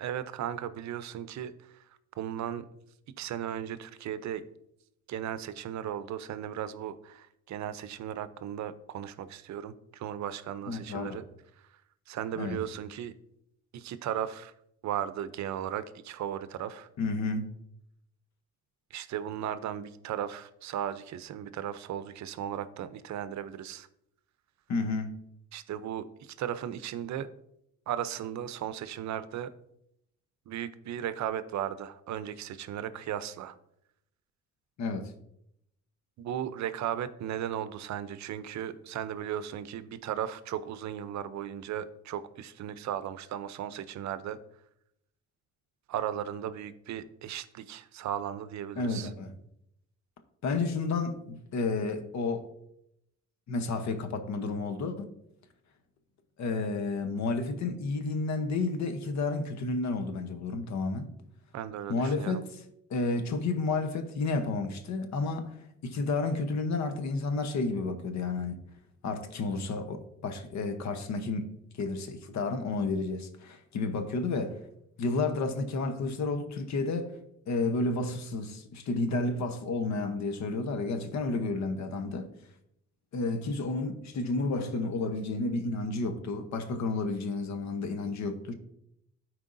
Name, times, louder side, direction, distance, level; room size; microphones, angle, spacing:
voice 1, 0.0-1.8 2.2-2.7 3.2-4.5 5.1-11.2 12.1-13.1 13.7-14.5 14.8-16.9 18.9-23.9 25.5-27.3 27.9-29.5 30.5-33.6 36.2-44.4 45.9-49.1 61.5-62.4, right 10 dB, 70° right, 0.6 m, -36 dB
voice 2, 10.7-11.2 12.4-12.6 17.0-17.5 24.7-25.1 34.8-35.1 48.8-49.3 50.4-52.5 53.5-55.1 56.4-61.1 61.9-62.5 62.9-65.6 65.8-68.6 69.0-71.5 71.8-74.6 75.0-82.3 83.1-88.5, left 3 dB, 65° left, 1.0 m, -31 dB
12.5 x 4.5 x 2.6 m
cardioid pair, 90°, 30 cm